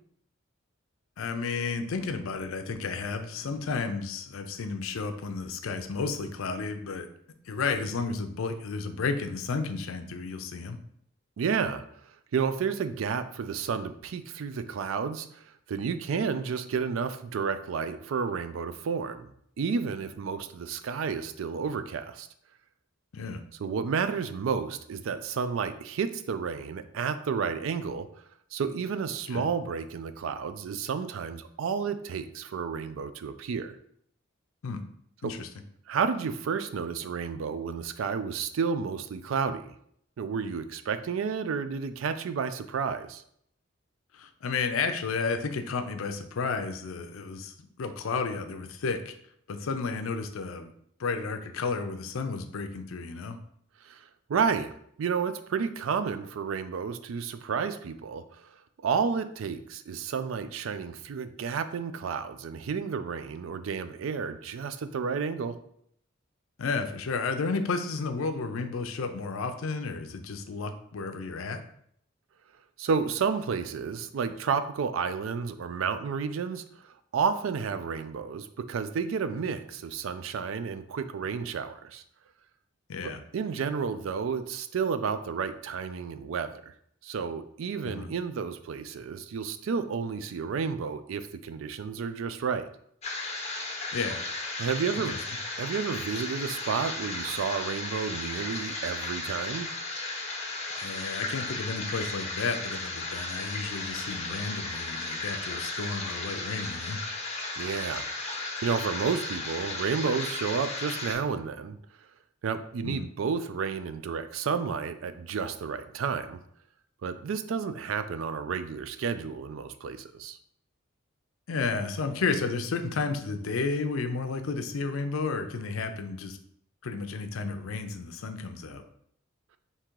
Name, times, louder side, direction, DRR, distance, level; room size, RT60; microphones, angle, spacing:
voice 1, 1.2-7.1 7.4-10.8 23.1-23.4 29.3-29.5 34.6-34.8 35.2-35.5 44.1-49.1 49.5-50.7 51.0-53.4 66.6-71.6 82.9-83.2 87.9-88.1 93.9-94.2 95.0-95.2 100.8-107.0 112.8-113.0 121.5-126.4 126.8-128.8, left 4 dB, 90° left, 8 dB, 0.5 m, -32 dB
voice 2, 11.4-11.8 12.3-19.3 19.6-22.3 23.6-28.1 28.5-33.7 35.2-35.3 35.9-39.7 40.2-43.2 53.8-54.0 54.3-54.7 55.0-58.5 58.8-65.5 72.8-82.0 83.0-86.7 87.0-92.7 94.6-95.2 95.6-99.7 107.6-111.8 112.4-116.4 117.0-120.4, right 6 dB, 75° right, 11 dB, 0.4 m, -31 dB
sound 1, 93.0-111.1, left 2 dB, 35° left, 0.9 m, -35 dB
3.6 x 2.9 x 4.5 m, 0.69 s
head